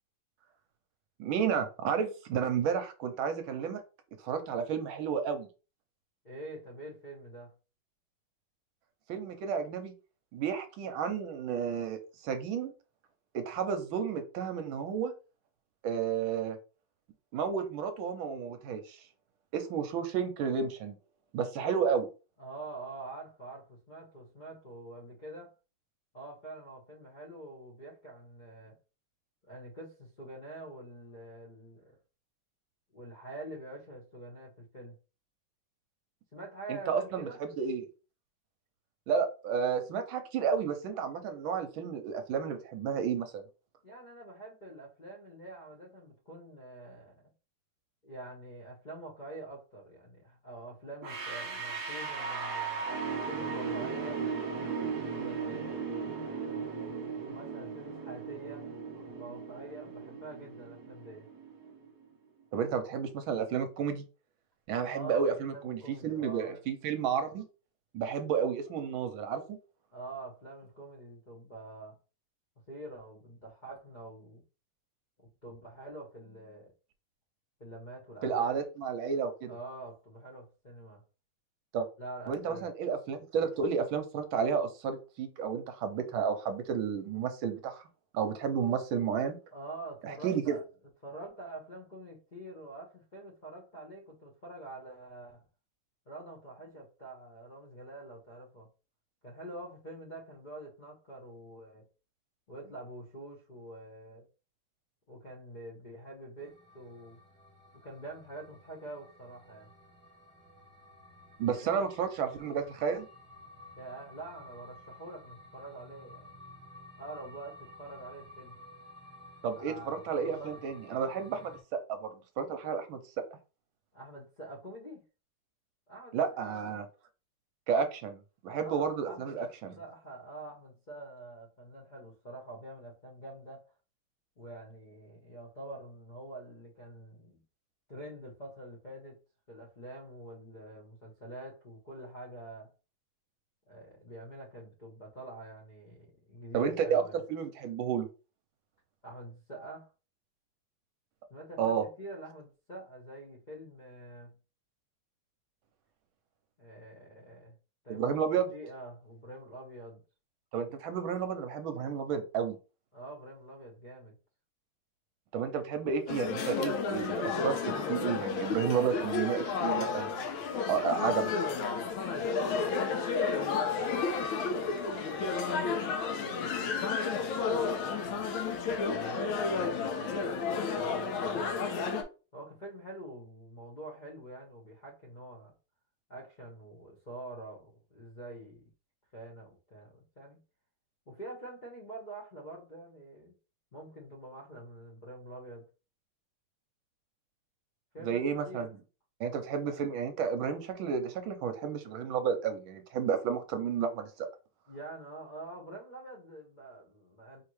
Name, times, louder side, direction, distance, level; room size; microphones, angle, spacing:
voice 1, 1.2-3.8 4.2-5.5 9.1-9.9 10.3-12.7 13.3-15.1 15.8-16.6 17.3-19.0 19.5-21.0 21.3-22.1 36.7-37.8 39.1-43.4 62.5-64.0 64.7-67.4 67.9-69.6 78.2-79.5 81.7-81.9 82.3-87.8 88.1-89.4 90.0-90.6 111.4-113.1 119.4-123.2 126.1-126.9 127.7-129.8 146.5-147.0 147.3-148.1 151.6-151.8 157.9-158.5 160.5-162.6 165.3-170.1 170.7-171.3 198.0-198.7 199.2-204.3, right 7 dB, 75° right, 1.3 m, -31 dB
voice 2, 6.2-7.5 22.4-25.6 26.1-28.8 29.5-32.0 32.9-35.0 36.3-37.4 43.8-47.2 48.0-53.0 53.2-54.2 55.1-55.9 57.2-61.3 64.9-66.6 69.9-72.0 72.7-74.4 75.4-76.7 77.6-78.6 79.5-81.0 82.0-82.7 89.5-90.6 91.0-95.4 96.1-98.7 99.2-101.9 102.5-104.2 105.1-107.2 107.8-109.7 111.6-111.9 113.8-116.3 117.0-118.6 119.6-120.6 123.9-125.0 125.9-126.8 128.6-129.4 129.8-133.7 134.4-137.4 137.9-139.2 139.5-142.7 143.7-147.2 149.0-149.9 151.3-154.4 156.6-157.6 157.8-158.2 158.5-160.0 162.9-164.2 171.9-175.5 176.2-177.8 178.0-178.4 178.9-180.4 180.7-181.6 182.3-185.5 186.1-188.7 189.1-190.4 191.1-193.3 193.7-195.7 197.9-198.7 204.7-207.4, right 2 dB, 60° left, 0.4 m, -46 dB
sound 1, 51.0-61.9, right 5 dB, 55° right, 1.4 m, -37 dB
sound 2, 106.4-121.6, left 1 dB, 5° left, 0.8 m, -53 dB
sound 3, 166.1-182.0, left 5 dB, 75° left, 1.5 m, -32 dB
4.9 x 2.8 x 3.1 m
omnidirectional pair, 2.4 m